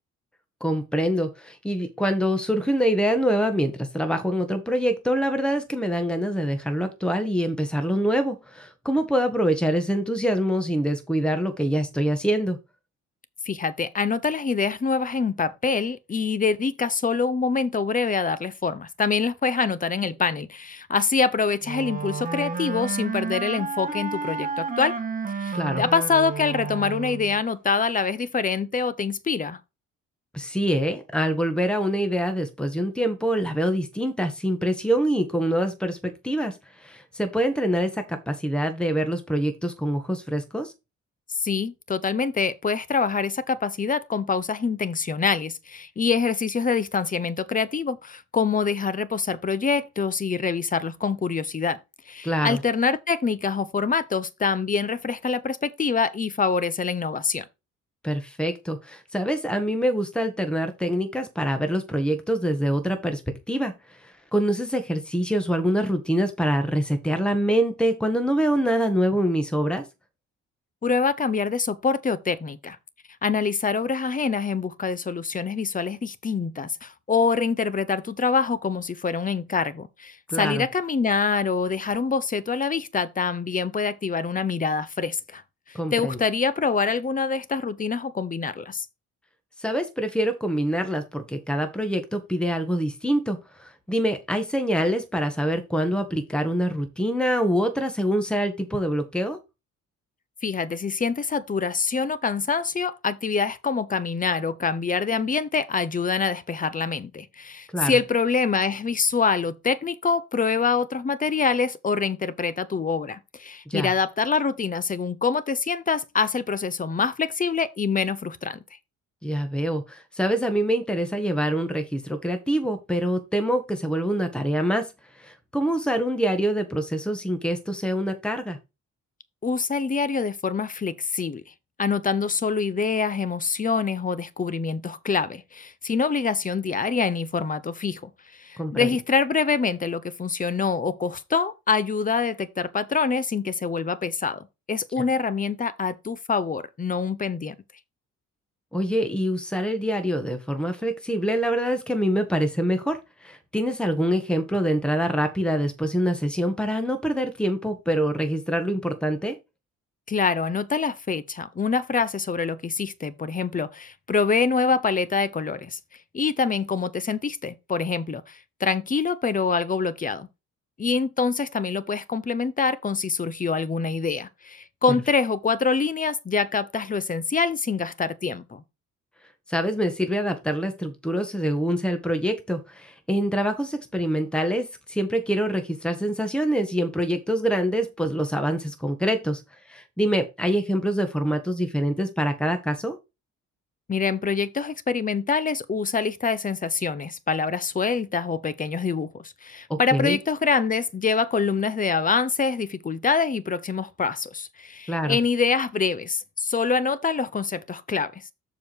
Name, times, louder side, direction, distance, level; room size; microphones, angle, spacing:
voice 1, 0.6-12.6 25.5-25.8 30.3-40.7 52.2-52.6 58.0-69.9 80.3-80.6 85.7-86.2 89.6-99.4 107.7-108.0 113.7-113.9 119.2-124.9 125.1-128.6 138.6-138.9 148.7-159.3 179.5-189.4 189.7-193.0 199.7-200.2 204.9-205.2, equal, 5° left, 1.6 m, -25 dB
voice 2, 13.5-25.0 25.4-29.6 41.4-51.8 52.1-57.4 70.8-72.8 73.2-85.4 85.7-88.9 100.4-118.6 129.4-131.4 131.8-147.6 160.1-165.8 166.1-170.3 170.8-178.6 193.9-208.1, left 5 dB, 25° left, 0.8 m, -25 dB
Wind instrument woodwind instrument, 21.6-27.4, right 4 dB, 25° right, 1.7 m, -31 dB
7.0 x 5.1 x 4.9 m
cardioid pair, 90°, 30 cm